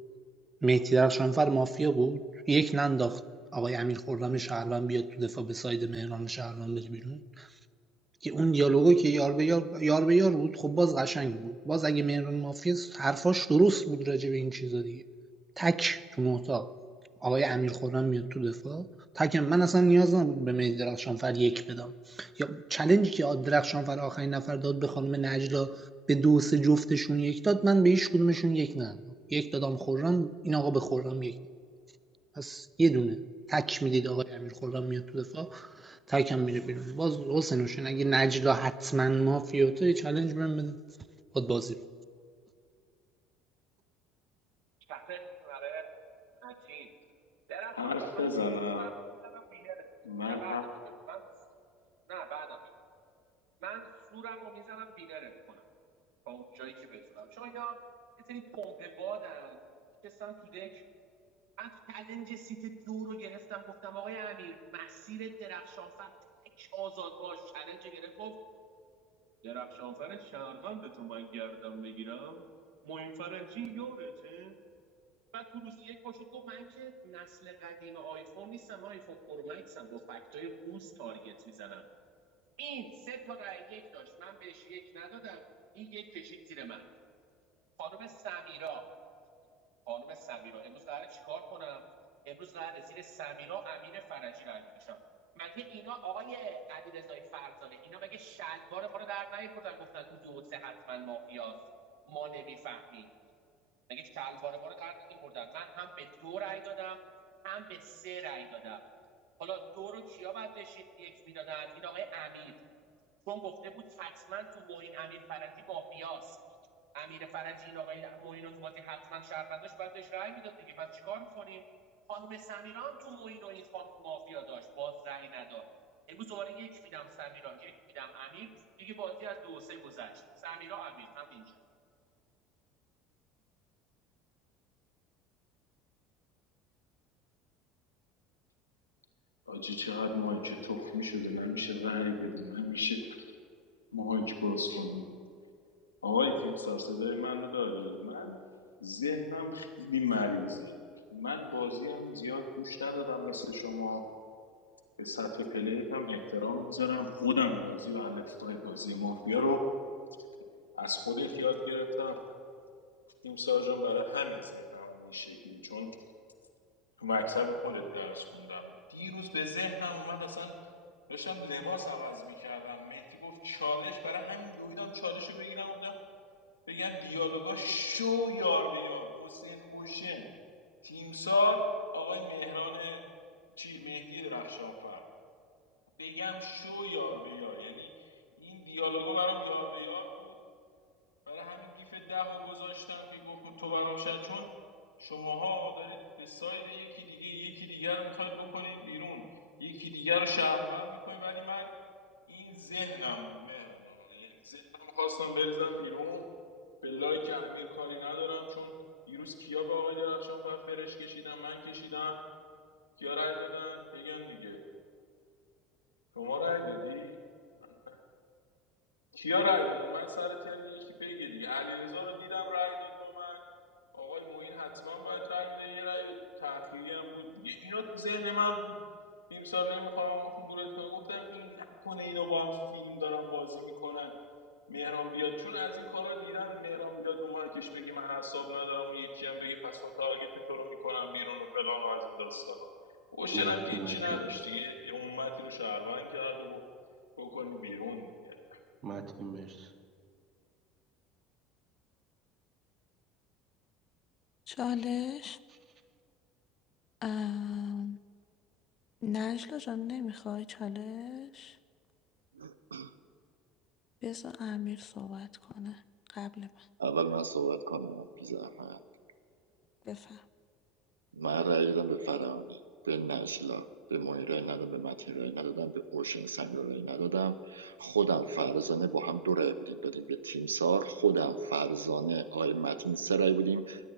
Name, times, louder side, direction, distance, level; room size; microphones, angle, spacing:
voice 1, 0.6-2.2 2.5-3.2 3.5-7.5 8.2-15.0 15.6-16.7 17.2-18.9 19.1-29.0 29.3-31.3 32.4-33.2 33.5-40.8 41.3-41.8, right 3 dB, 20° right, 0.5 m, -28 dB
voice 2, 44.9-45.9 46.4-46.9 47.5-48.3 48.6-48.9 49.2-49.9 50.3-50.6 51.1-51.2 52.1-52.6 53.6-55.6 56.3-57.8 58.3-59.6 60.0-60.8 61.6-66.1 66.6-68.3 69.4-72.4 72.8-74.6 75.3-81.8 82.6-85.4 85.7-86.8 87.8-88.8 89.9-91.8 92.2-95.0 95.3-101.5 102.1-103.1 103.9-107.0 107.4-108.8 109.4-112.6 113.3-116.4 116.9-121.6 122.1-125.7 126.1-128.5 128.8-131.6, right 7 dB, 65° right, 1.1 m, -43 dB
voice 3, 47.7-48.9 50.1-50.6 139.5-143.3 143.9-145.0 146.0-148.4 148.8-150.8 151.1-154.0 155.0-159.6 160.7-162.2 163.2-165.9 167.0-170.5 171.1-175.9 176.7-180.3 180.8-181.6 181.9-183.0 183.6-185.0 186.0-187.9 188.4-190.3 191.3-194.5 195.0-199.2 199.6-201.7 202.3-206.2 206.8-208.7 209.1-212.2 213.0-214.6 216.2-217.2 217.9-218.0 219.1-223.4 223.9-228.8 229.3-234.1 234.7-242.6 243.1-246.6 247.2-248.6, left 4 dB, 85° left, 0.9 m, -35 dB
voice 4, 243.3-244.2 248.8-249.7 255.5-255.8, right 5 dB, 45° right, 1.3 m, -41 dB
voice 5, 254.5-255.4 257.0-258.0 259.0-261.6 264.0-265.8 266.1-266.7 269.9-270.2, left 9 dB, 40° left, 0.4 m, -37 dB
voice 6, 262.4-262.9 266.8-268.8 271.2-272.6 272.9-273.7 273.9-283.9, right 6 dB, 80° right, 0.3 m, -31 dB
20.5 x 10.0 x 4.0 m
figure-of-eight pair, 60°, 0 cm